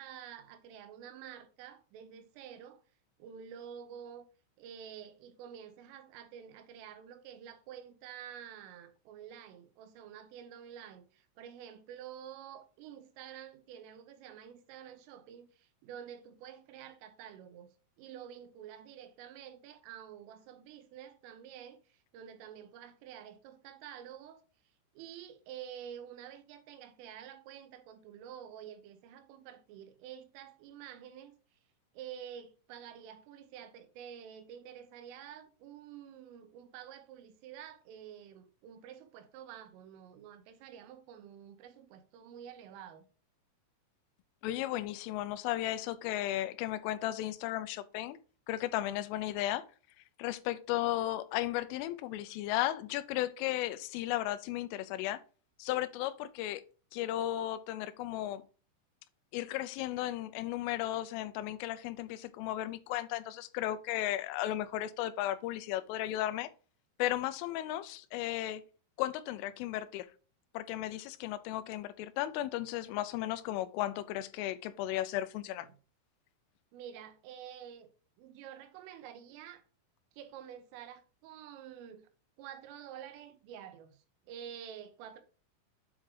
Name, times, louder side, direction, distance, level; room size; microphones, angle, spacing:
voice 1, 0.0-2.8 3.2-4.3 4.6-17.7 18.0-24.4 25.0-31.4 32.0-43.0 75.4-75.7 76.7-77.9 78.2-79.6 80.1-82.1 82.4-85.2, right 9 dB, 85° right, 3.6 m, -49 dB
voice 2, 44.4-48.2 48.5-49.6 50.2-55.2 55.6-56.6 56.9-58.4 59.3-66.5 67.0-68.6 69.0-70.1 70.5-75.7, left 14 dB, 85° left, 3.2 m, -35 dB
8.8 x 3.7 x 4.7 m
omnidirectional pair, 5.6 m